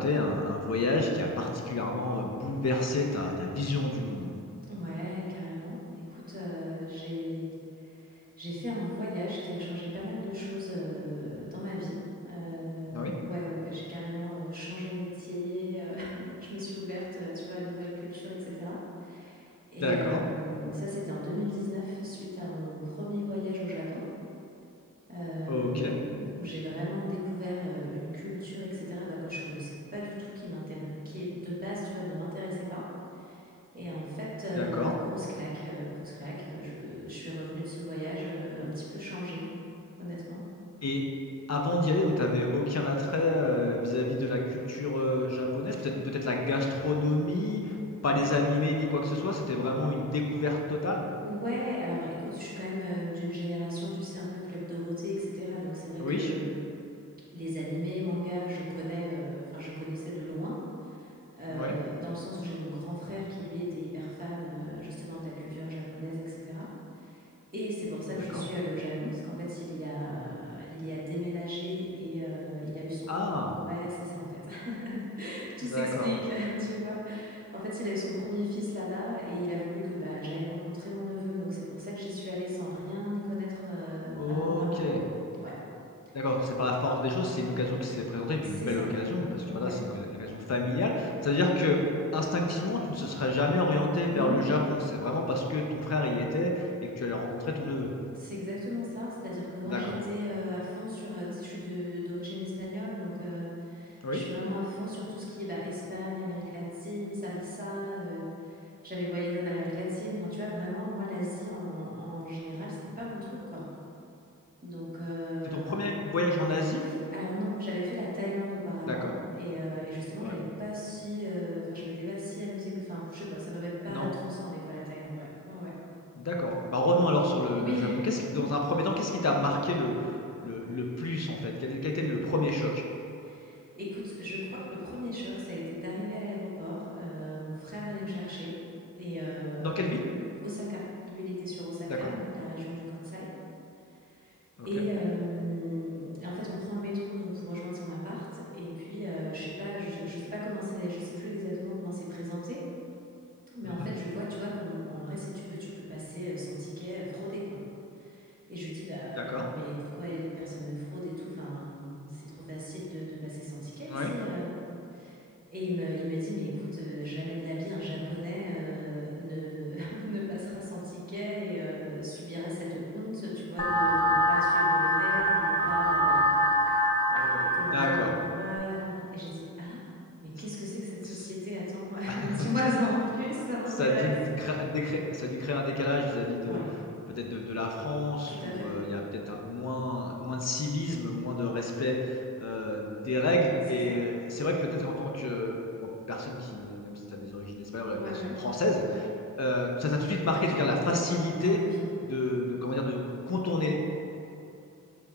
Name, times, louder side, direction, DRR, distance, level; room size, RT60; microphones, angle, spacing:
voice 1, 0.0-4.3 12.9-13.1 19.8-20.2 25.5-26.0 34.5-34.9 40.8-41.1 41.5-51.1 56.0-56.3 61.5-61.7 68.1-68.4 73.1-73.5 75.6-76.1 84.2-85.0 86.1-91.8 92.1-97.9 99.6-100.0 104.0-104.2 115.4-116.8 118.8-119.1 120.2-120.4 123.9-124.1 126.1-132.8 139.6-140.1 141.9-142.1 144.6-144.8 153.6-153.9 159.2-159.5 163.9-164.1 177.7-178.1 182.1-182.5 183.8-186.6 187.1-198.0 198.4-199.1 199.4-201.6 202.0-203.0 203.3-203.7, left 2 dB, 50° left, 1 dB, 0.6 m, -29 dB
voice 2, 4.7-24.1 25.1-32.9 33.1-39.5 40.0-40.4 45.7-45.8 48.0-48.2 51.2-56.5 57.3-60.6 60.9-67.2 67.5-73.1 73.5-85.0 85.4-85.6 88.6-88.9 89.4-89.9 94.1-94.5 98.1-113.7 114.6-115.9 117.1-125.7 127.6-128.5 133.2-138.6 138.9-140.0 140.4-143.3 143.9-144.3 144.6-152.7 153.5-157.6 158.0-164.5 164.9-165.2 165.5-176.3 176.6-176.8 177.1-179.9 180.2-184.1 186.5-186.7 188.3-188.8 193.9-194.0 197.9-198.4 201.4-201.8, left 1 dB, 25° right, -7 dB, 1.3 m, -36 dB
sound 1, 173.6-178.6, equal, 15° left, 0.8 m, -25 dB
6.5 x 2.9 x 2.3 m, 2.7 s
wide cardioid pair, 45°, 34 cm